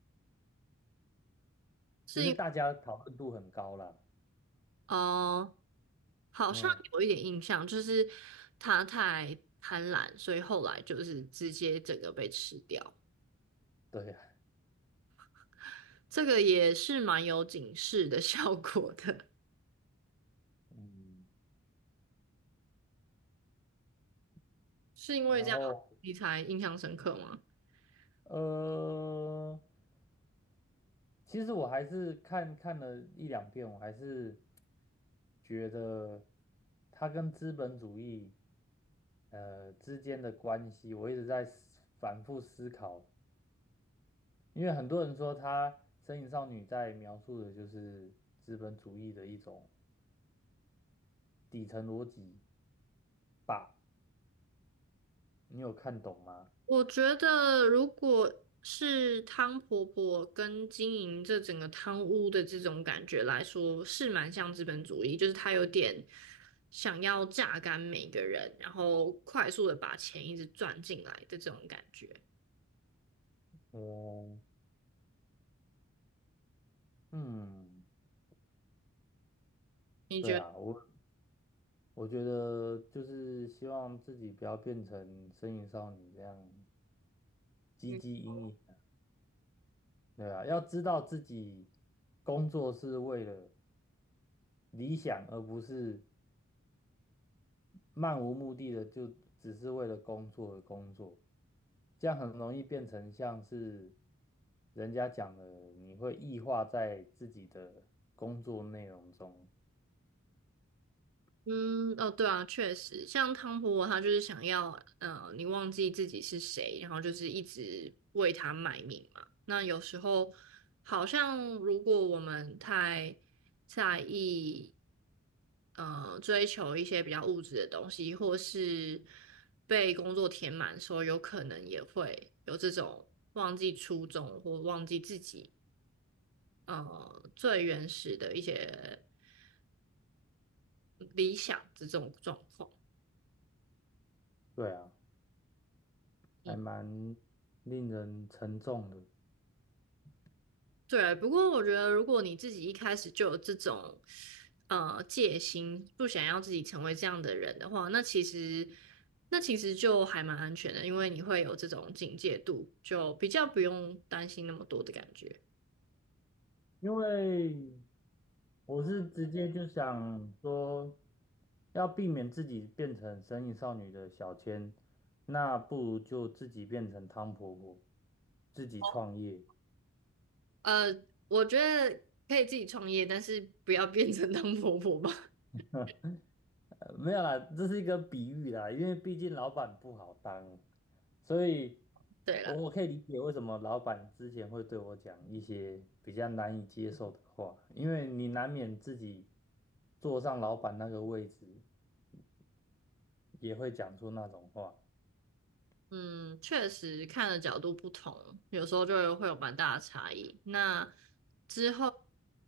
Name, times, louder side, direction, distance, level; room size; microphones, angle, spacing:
voice 1, 2.1-3.9 6.5-6.7 13.9-14.3 20.7-21.3 25.4-25.8 28.3-29.6 31.3-34.3 35.5-36.2 37.0-38.3 39.3-41.5 42.0-43.0 44.5-45.7 46.1-48.1 48.5-49.7 51.5-52.4 53.5-53.7 55.5-56.5 73.7-74.4 77.1-77.8 80.2-80.8 82.0-86.6 87.8-88.5 90.2-91.7 92.3-93.5 94.7-96.0 98.0-99.1 99.4-101.2 102.0-103.9 104.8-107.8 108.2-109.5 144.6-144.9 146.5-147.2 147.7-149.0 166.8-167.8 168.7-170.9 171.7-174.7 175.3-177.8 178.6-179.4 185.5-186.2 186.8-190.6 191.3-191.7 192.5-199.2 200.0-201.6 202.1-202.2 203.4-204.7, left 1 dB, 15° left, 1.0 m, -39 dB
voice 2, 4.9-5.5 6.3-12.9 15.6-19.2 25.0-25.7 26.0-27.4 56.7-58.3 58.6-72.2 80.1-80.4 87.9-88.0 88.3-88.4 111.5-120.6 120.9-123.1 123.7-124.7 125.8-129.4 129.7-133.0 133.4-135.5 136.7-139.0 141.0-142.7 146.5-146.6 150.9-158.9 159.3-165.3 178.8-179.0 180.6-181.0 181.3-182.0 182.3-185.3 192.3-192.5 205.9-210.9 211.5-211.9, right 6 dB, 80° right, 0.5 m, -33 dB
12.5 x 10.5 x 4.9 m
head